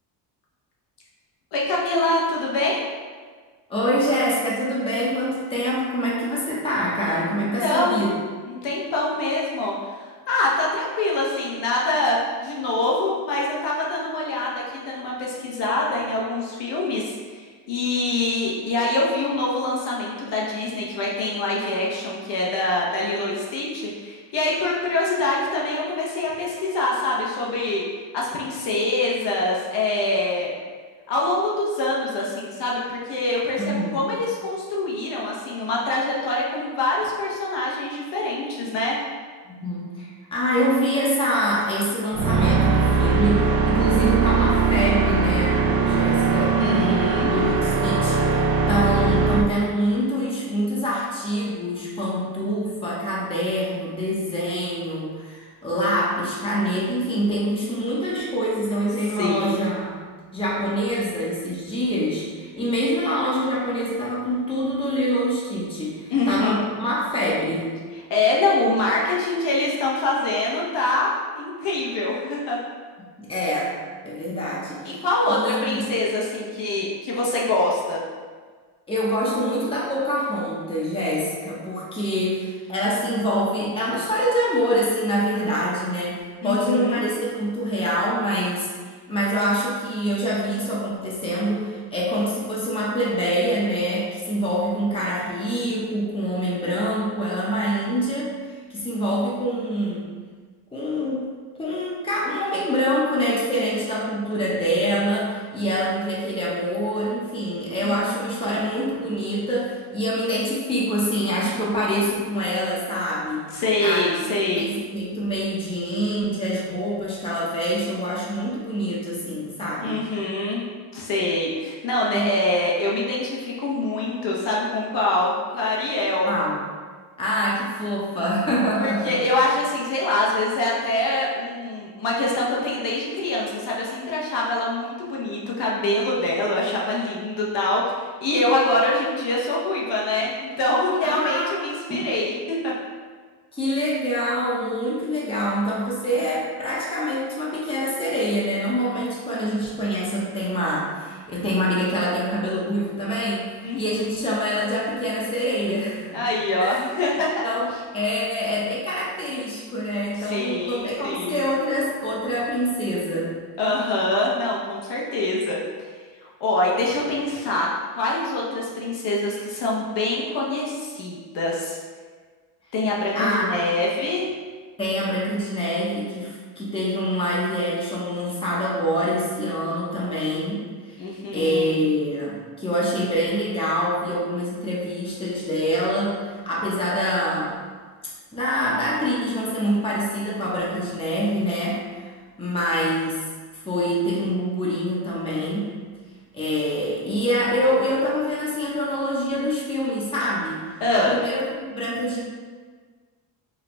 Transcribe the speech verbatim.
Oi, Camila, tudo bem? Oi, Jéssica, tudo bem? Quanto tempo? Como é que você tá, cara? Como é que tá a sua Então, vida? um tempão mesmo. Ah, tá tranquilo, assim, nada de novo, mas eu tava dando uma olhada aqui, dando uma pesquisada em alguns filmes, e, e aí eu vi um novo lançamento da Disney que vai ter em live action, que é da, da Lilo e Stitch, e aí por curiosidade também eu comecei a pesquisar, sabe, sobre as princesas, é, ao longo dos anos, assim, sabe, porque eu percebo Uhum. como eles construíram, assim, uma trajetória com vários personagens diferentes, né? Uhum. Ah, eu vi essa, esse lançamento do filme. Inclusive, tá uma febre, né, Jéssica, o Uhum. Lilo e Stitch. Estão tendo muitos, muitos artigos, pantufa, caderno, desenho, lápis, caneta, enfim, tem visto muitas coisas. Eu entrei numa Sim. loja japonesa esses dias, e mesmo na loja japonesa tava com tudo do Lilo e Stitch. Tava Uhum. uma febre. É, não, o marketing que eles estão fazendo tá incrível. É, é verdade. E qual outra E princesa, assim, que, que você gosta? eu gosto muito da Pocahontas, Jéssica, porque ela se envolve. É uma história de amor, assim, na verdade, né? Pode não Uhum. parecer muito real, mas, mas eu acho que eu já vi isso acontecendo. É como se fosse uma plebeia, né? Que se envolve com um cara rico, com um homem branco. Ela é uma índia que se envolve com com, com um, ca- um homem branco, né, diferente da cultura dela, e ela vive aquele amor, enfim, eu acho uma história muito bonita, e eu me identifico, assim, acho que eu pareço com ela, sabe? Sei, Aquele sei. jeito meio de índia, as roupas que ela veste, eu acho muito bonito, assim, sabe? Uhum, sei. Não, né, é, eu me identifico muito, sabe com qual? Com a Ariel. Ah, ah, que fofa! Porque eu acho assim, sei lá, às vezes é até um- uma questão que eu tenho desde criança, sabe? Eu sempre achava ela muito bonita, o cabelo dela, eu achava lindo e tal. E eu agora, hoje em dia, sou ruiva, né? Então, realmente me inspirei. Que legal, muito legal. Então você é praticamente uma pequena sereia, né? Normalmente quando a gente conhece, eu tenho uma, eu tenho uma amiga que ela tem o cabelo ruivo também, e a gente chama ela de a pequena sereia. Aí, ó. Então é, é bem característico, né? Então não Sim, tem como ser sim. outra, outra princesa. Aham, não, com certeza. Ó, e deixa eu pensar, quais outras princesas que são bem conhecidas? Tem a Branca de Ah, Neve. tem a Branca de Neve, que, que teve um live action lançado agora esse ano também. Uhum. é, que eu achei bem legal, vi algumas entrevistas dela, apesar da, da, da atriz não ser muito parecida com a Branca de Neve, né? Mas foi, teve um burburinho também. É, e a- eu, eu tava vendo assim a cronologia dos filmes, sabe? A Ah, primeira Branca de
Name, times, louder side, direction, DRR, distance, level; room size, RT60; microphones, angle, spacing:
voice 1, 1.5-2.8 7.3-8.0 8.5-27.8 28.1-30.6 31.1-39.0 46.6-47.3 59.2-59.6 66.1-66.6 68.1-71.1 71.3-72.6 74.8-78.0 86.4-87.0 107.8-108.6 113.5-114.7 119.8-120.6 120.9-126.3 128.8-142.7 153.6-154.0 156.1-157.4 160.2-161.4 163.6-165.6 166.4-167.7 167.9-171.8 172.7-174.3 181.0-181.8 200.8-201.1, left 2 dB, 55° left, -4 dB, 0.9 m, -24 dB
voice 2, 3.7-8.1 33.6-34.0 39.4-60.0 60.3-67.7 73.2-73.7 74.0-74.8 75.3-75.9 78.9-88.7 89.1-98.3 98.7-100.1 100.7-101.3 101.5-113.5 113.8-114.3 114.5-120.0 122.1-122.3 126.3-126.6 127.2-129.2 141.0-141.6 141.9-142.0 143.5-156.2 156.6-156.8 157.4-163.3 173.1-173.5 174.8-187.6 188.3-192.1 192.4-193.2 193.5-195.7 196.3-202.2, equal, 10° left, -5 dB, 1.0 m, -25 dB
sound 1, 42.1-49.4, right 5 dB, 50° right, 0.5 m, -20 dB
4.6 x 3.4 x 2.2 m, 1.5 s
supercardioid pair, 90°, 49 cm